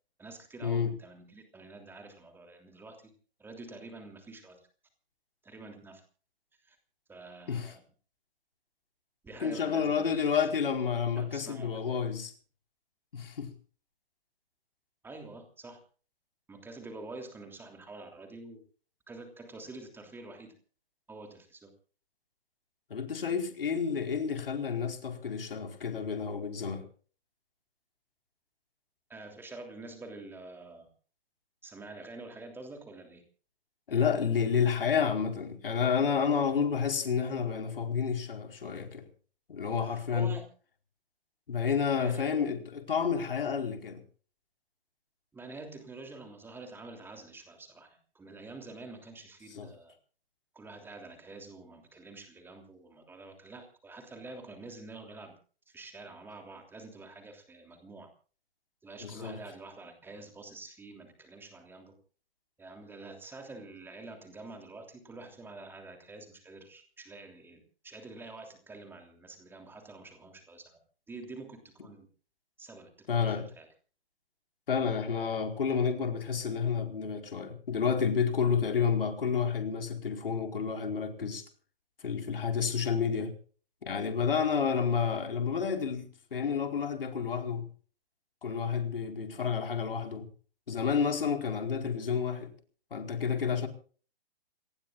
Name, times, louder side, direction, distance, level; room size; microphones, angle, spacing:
voice 1, 0.2-3.1 3.4-4.7 5.4-6.0 6.6-6.8 7.1-7.8 9.2-10.3 11.2-12.0 15.0-15.8 16.5-18.6 19.1-20.5 21.1-21.7 29.1-30.9 31.6-33.2 39.7-40.5 42.0-42.3 45.3-49.9 50.5-55.3 55.7-58.1 58.8-61.9 62.6-70.8 71.1-72.1 72.6-73.7 84.3-84.5 93.5-93.6, right 2 dB, 5° right, 3.1 m, -47 dB
voice 2, 9.4-12.3 13.1-13.5 22.9-26.8 33.9-39.0 39.5-40.3 41.5-44.0 49.6-49.7 59.0-59.4 73.1-73.5 74.7-81.4 82.0-83.3 83.8-87.6 88.4-90.3 90.7-92.5 92.9-93.7, left 6 dB, 65° left, 4.5 m, -30 dB
28.5 x 19.0 x 2.5 m
figure-of-eight pair, 125°, 31 cm